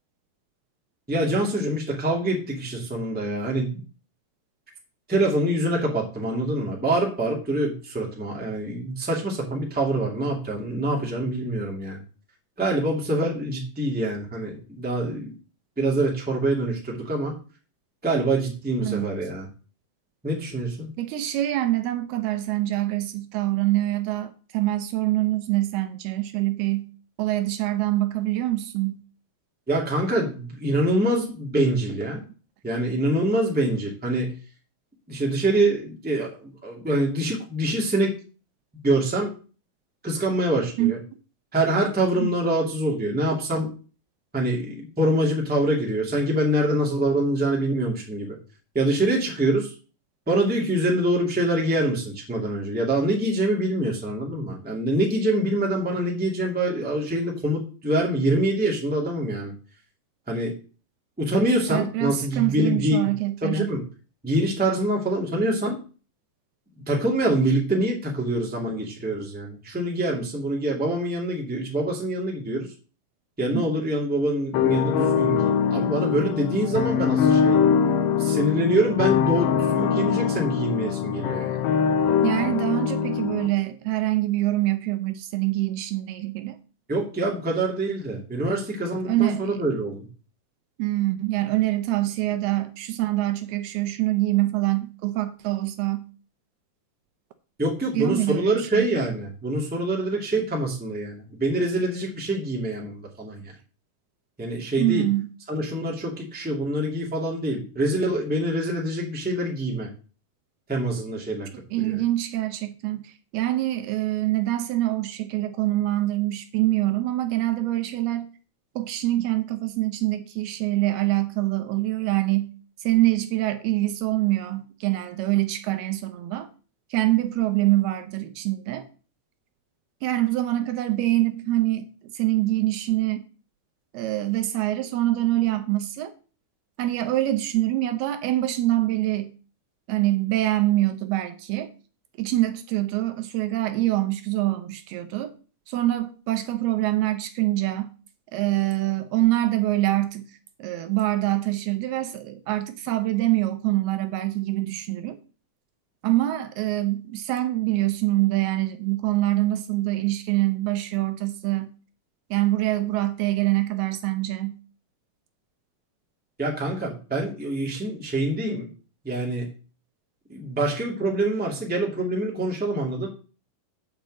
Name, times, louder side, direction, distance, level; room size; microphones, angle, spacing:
voice 1, 1.1-3.8 5.1-12.0 12.6-15.3 15.7-17.3 18.0-19.5 20.2-20.9 29.7-32.2 32.6-34.4 35.1-38.1 38.8-39.3 40.0-41.0 41.5-43.7 44.3-48.4 48.7-49.7 50.3-59.5 60.3-60.5 61.2-63.1 63.4-63.8 64.2-65.8 66.8-72.7 73.4-77.6 78.2-81.6 86.9-90.1 97.6-103.5 104.4-105.0 105.5-109.9 110.7-112.0 166.4-168.7 169.0-169.5 170.3-173.1, right 1 dB, 5° right, 1.7 m, -25 dB
voice 2, 21.0-26.9 27.2-29.0 40.8-40.9 42.2-42.3 61.7-63.7 73.5-73.6 82.2-86.6 89.1-89.6 90.8-96.1 98.0-98.9 104.8-105.3 111.7-118.3 118.8-122.5 122.8-126.5 126.9-128.9 130.0-131.9 132.1-133.2 133.9-136.1 136.8-139.3 139.9-141.7 142.2-145.3 145.7-147.9 148.3-150.3 150.6-155.2 156.0-161.7 162.3-164.6, right 16 dB, 80° right, 2.7 m, -25 dB
sound 1, 74.5-83.5, left 7 dB, 85° left, 3.1 m, -22 dB
9.0 x 5.2 x 7.6 m
omnidirectional pair, 4.7 m